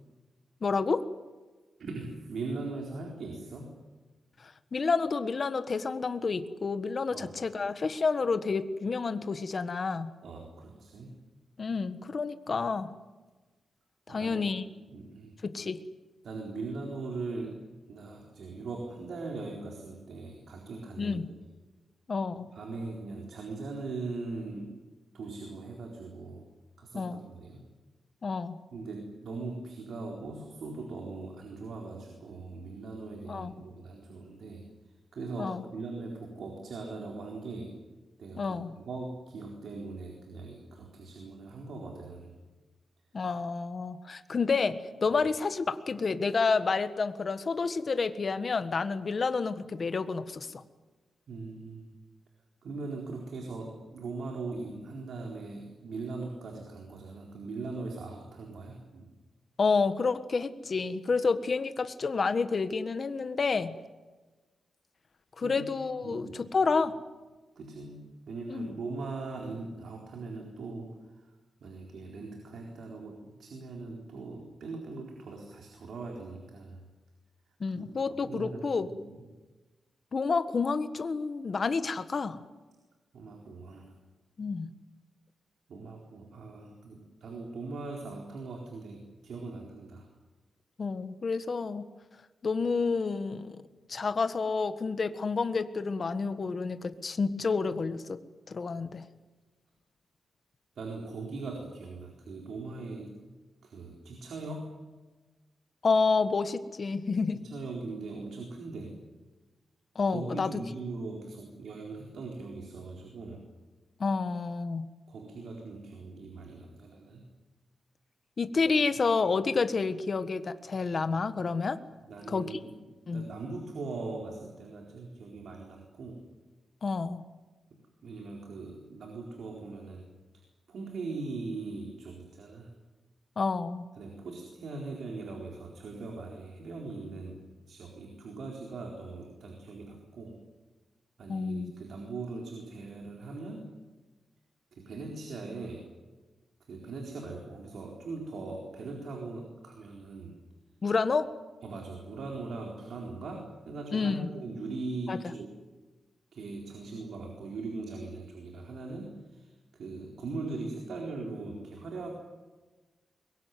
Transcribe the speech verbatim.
뭐라고? 밀라노에서 할 게 있어? 밀라노도 밀라노 대성당도 있고, 밀라노 어, 자체가 패션으로 되게 유명한 도시잖아. 어, 그렇지. 응, 그러니까, 나는, 당연히 음, 좋지. 나는 밀라노를, 나 이제 유럽 한 달 여행 갔을 때 갔긴 갔는데, 응, 어, 밤에 그냥 잠자는 도시로 해가지고 갔었단 어, 말이야. 어, 근데 너무 비가 오고 숙소도 너무 안 좋아가지고 밀라노에 대한 어, 기억은 안 좋은데 그래서 어, 밀라노에 볼 거 없지 않아라고 한 게 내가 그 어, 과거 기억 때문에 그냥 그렇게 질문을 한 거거든. 어. 근데 너 말이 사실 맞기도 해. 내가 말했던 그런 소도시들에 비하면 나는 밀라노는 그렇게 매력은 없었어. 음, 그러면은 그렇게 해서 로마로 인 한 다음에 밀라노까지 간 거잖아. 그럼 밀라노에서 아웃한 거야? 어, 그렇게 했지. 그래서 비행기 값이 좀 많이 들기는 했는데, 근데 그래도 좋더라. 그치? 왜냐면 응. 로마 인 아웃하면은 또 만약에 렌트카 했다라고 치면은 또 뺑글뺑글 또 돌아서 다시 돌아와야 되니까 응. 그것도 그것보다는 그렇고, 로마 공항이 좀 많이 작아. 로마 공항 응. 로마 공항 아 그, 나는 로마에서 아웃한 것 같은데 기억은 안 난다. 어, 그래서 너무 작아서 근데 관광객들은 많이 오고 이러니까 진짜 오래 걸렸어, 들어가는데. 나는 거기가 더 기억나. 그 로마의 그 기차역 어, 멋있지. 기차역인데 엄청 큰데 어, 거기 나도, 기- 중심으로 계속 여행을 했던 기억이 있어가지고 어, 거기가 좀 기억이 많이 난다 나는. 이태리에서 어디가 제일 기억에 나- 제일 남아, 그러면? 나는 거기? 일단 응. 남부 투어 갔을 때가 제일 기억이 많이 남고 어, 왜냐면 그 남부 투어 보면은 폼페이 쪽 있잖아. 안에 어, 포지티안 해변이라고 해서 절벽 아래 해변이 있는 지역 이 두 가지가 너무 일단 기억에 남고 만약에 음, 그 남부를 좀 제외를 하면 그 베네치아에 그 베네치아 말고 거기서 좀 더 배를 타고 가면은 무라노? 어 맞아 무라노랑 브라노인가 해가지고 응, 하나는 유리 맞아. 쪽에 장신구가 많고 유리 공장 있는 쪽이라 하나는 그 건물들이 색깔별로 이렇게 화려하게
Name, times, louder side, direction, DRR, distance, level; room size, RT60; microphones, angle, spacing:
voice 1, 0.6-1.0 4.4-10.1 11.6-12.9 14.1-14.6 15.4-15.8 21.0-21.3 22.1-22.5 26.9-27.2 28.2-28.6 33.3-33.5 35.4-35.6 38.4-38.7 43.1-50.6 59.6-63.7 65.4-67.0 68.5-68.7 77.6-78.9 80.1-82.4 84.4-84.7 90.8-91.8 92.4-93.6 93.9-98.2 98.5-99.0 105.8-107.4 109.9-110.6 114.0-114.9 118.4-121.8 122.3-122.5 123.1-123.3 126.8-127.2 133.4-133.8 141.3-141.7 150.8-151.3 153.9-154.3 155.1-155.2, left 4 dB, 45° left, 10 dB, 1.5 m, -29 dB
voice 2, 1.8-3.7 7.1-7.4 10.2-11.1 14.1-14.6 14.9-15.3 16.2-17.6 17.9-21.5 22.5-24.8 25.1-26.4 26.8-27.6 28.7-37.7 38.2-42.3 45.1-45.2 51.3-51.9 52.6-59.1 65.4-65.7 66.0-66.4 67.6-68.0 68.3-71.3 71.6-76.8 77.7-79.2 83.1-83.9 85.7-90.1 100.8-103.1 103.6-104.7 107.4-109.0 110.1-113.4 115.1-117.3 122.1-122.8 123.1-126.2 127.7-130.1 130.3-132.7 134.0-137.4 137.7-140.4 141.2-143.7 144.8-145.8 146.7-150.4 151.6-155.5 156.3-162.1, right 3 dB, 75° right, 1 dB, 4.3 m, -40 dB
23.5 x 22.0 x 9.6 m, 1.2 s
wide cardioid pair, 115°, 0 cm